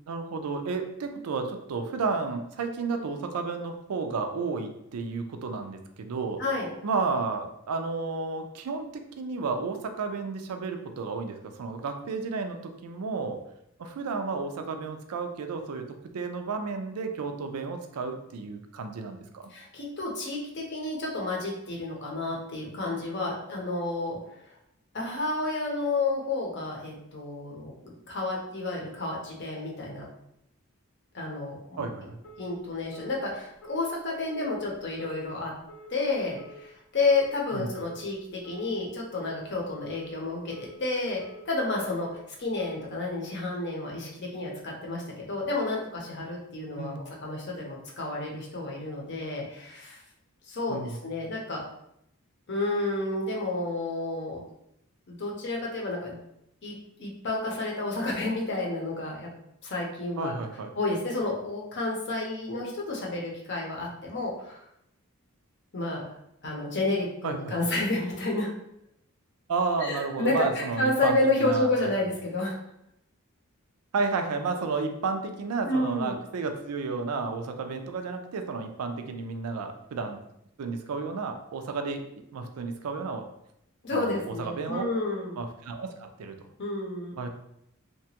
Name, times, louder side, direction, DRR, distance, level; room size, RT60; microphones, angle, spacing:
voice 1, 0.1-6.4 6.8-13.4 13.8-15.8 16.1-19.4 31.8-32.2 37.5-37.7 46.7-47.0 50.7-51.0 60.2-60.7 67.2-67.6 69.5-71.7 72.0-72.1 73.9-80.2 80.6-82.0 82.3-83.3 83.9-84.9 85.4-86.5 87.2-87.3, right 4 dB, 90° right, 6 dB, 0.4 m, -32 dB
voice 2, 19.5-24.2 24.9-30.1 31.1-31.9 32.4-35.5 35.9-40.5 40.8-42.1 42.4-50.0 50.5-51.6 52.5-54.4 55.1-56.2 56.6-59.3 59.6-60.3 60.7-64.6 65.7-66.0 66.4-68.5 69.8-72.6 75.6-76.1 83.8-85.4 86.6-87.2, left 2 dB, 50° left, -1 dB, 0.7 m, -30 dB
sound 1, 32.2-32.4 32.9-33.1 33.6-33.8 34.3-34.5 35.0-35.2 35.7-35.9 36.4-36.6 37.1-37.3 37.7-38.0 38.4-38.7 39.1-39.3 39.8-40.0 40.5-40.7 41.2-41.4 41.9-42.1 42.6-42.8, equal, 85° left, 0.8 m, -48 dB
2.8 x 2.2 x 2.8 m, 0.78 s
head